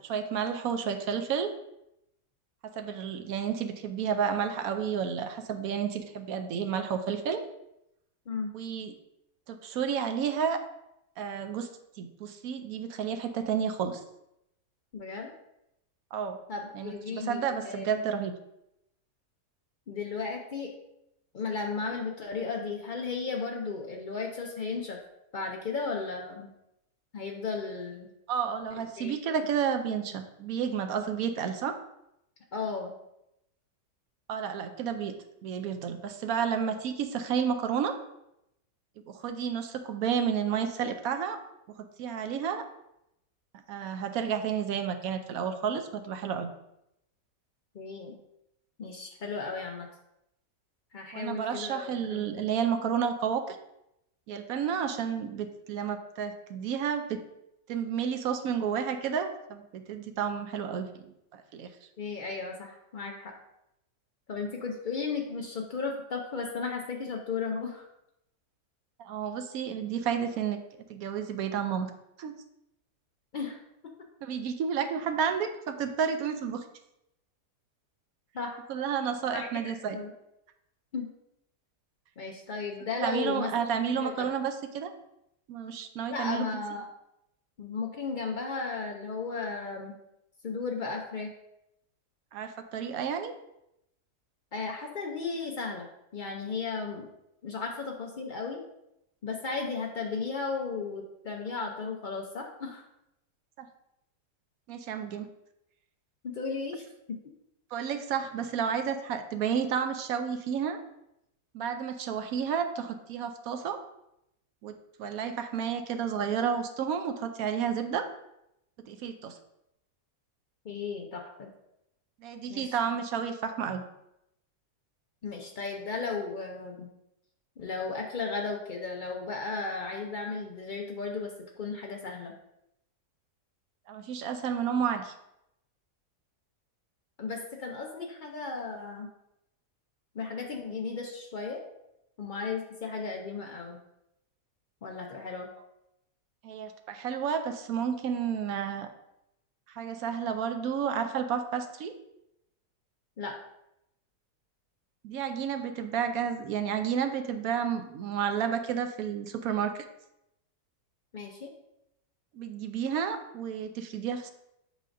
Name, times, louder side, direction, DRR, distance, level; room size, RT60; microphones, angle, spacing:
voice 1, 0.0-1.5 2.8-7.4 8.5-8.9 9.5-10.6 11.2-11.7 12.0-14.0 16.1-16.4 16.7-18.3 28.3-31.8 34.3-35.2 35.4-37.9 39.1-41.4 41.8-42.6 43.7-46.5 51.1-53.6 54.3-57.2 57.7-61.7 69.0-70.6 70.9-71.9 72.2-72.4 74.2-76.6 78.7-80.0 83.0-84.9 85.5-86.5 92.3-93.3 103.6-103.7 104.7-105.3 107.7-110.8 111.5-113.8 114.6-118.1 118.9-119.4 122.2-123.8 133.9-135.1 146.4-148.9 149.7-151.9 155.0-159.7 162.3-164.3, right 7 dB, 70° right, 8 dB, 1.0 m, -31 dB
voice 2, 14.9-15.3 16.5-17.9 19.9-20.7 21.3-25.0 25.3-26.5 27.1-28.1 28.7-29.4 32.5-32.9 47.7-48.2 48.8-49.9 50.9-52.5 62.0-63.3 64.3-67.8 73.3-73.6 78.3-78.6 79.3-80.1 80.9-81.1 82.2-84.3 86.1-86.9 87.6-90.0 90.4-91.3 94.5-95.9 96.1-97.1 97.4-98.6 99.2-102.9 106.2-107.2 120.6-121.5 122.5-122.8 125.2-126.9 127.6-131.3 131.6-132.3 137.2-139.1 140.1-141.6 142.2-143.8 144.8-145.5 153.2-153.3 161.1-161.5, left 4 dB, 80° left, 1 dB, 0.4 m, -35 dB
8.2 x 5.0 x 2.5 m, 0.84 s
omnidirectional pair, 1.7 m